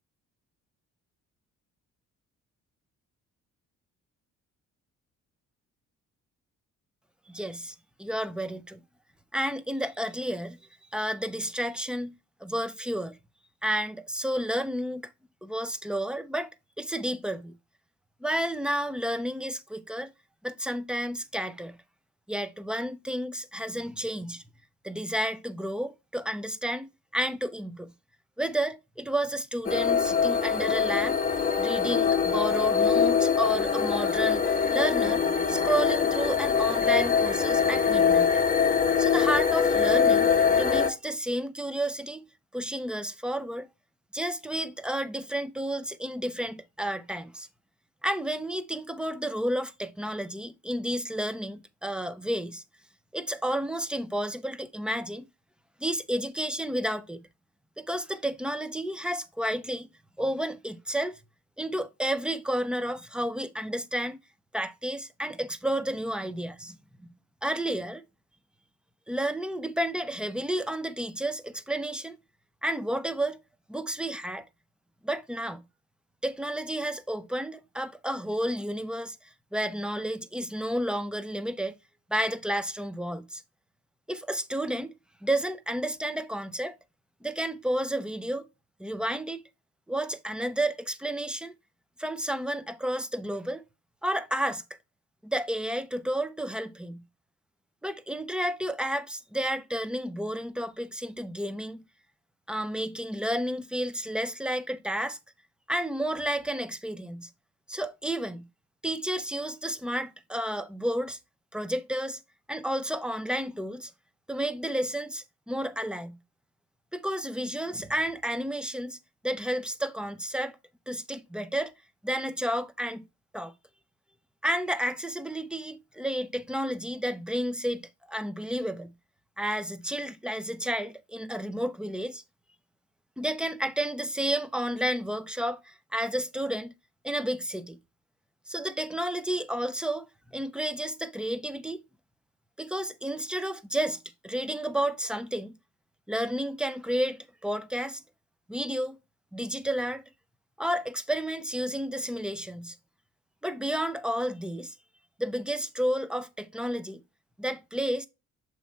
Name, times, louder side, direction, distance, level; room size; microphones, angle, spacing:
voice 1, 7.3-8.8 9.3-10.6 10.9-12.1 12.4-13.2 13.6-15.1 15.4-16.5 16.8-17.6 18.2-20.1 20.4-21.8 22.3-24.4 24.8-27.9 28.4-31.2 31.6-35.2 35.5-38.3 39.0-42.2 42.5-43.7 44.1-47.5 48.0-52.6 53.1-55.2 55.8-57.2 57.8-59.9 60.2-61.2 61.6-64.2 64.5-66.8 67.4-68.0 69.1-72.2 72.6-73.4 73.7-74.5 75.0-75.6 76.2-81.8 82.1-83.4 84.1-84.9 85.2-86.8 87.2-88.5 88.8-89.4 89.9-91.5 92.0-93.6 94.0-94.6 95.2-97.0 97.8-101.8 102.5-105.2 105.7-107.3 107.7-108.5 108.8-111.2 111.5-112.2 112.5-113.9 114.3-116.2 116.9-119.0 119.2-120.6 120.9-121.7 122.0-123.1 123.3-123.5 124.4-128.9 129.4-132.2 133.2-136.7 137.0-137.8 138.5-140.1 140.3-141.8 142.6-145.5 146.1-148.0 148.5-149.0 149.3-150.0 150.6-152.8 153.4-154.7 155.2-157.0 157.4-158.1, right 1 dB, 5° right, 0.6 m, -31 dB
sound 1, 29.7-40.9, left 6 dB, 25° left, 1.1 m, -23 dB
7.0 x 3.2 x 4.4 m
cardioid pair, 90°, 30 cm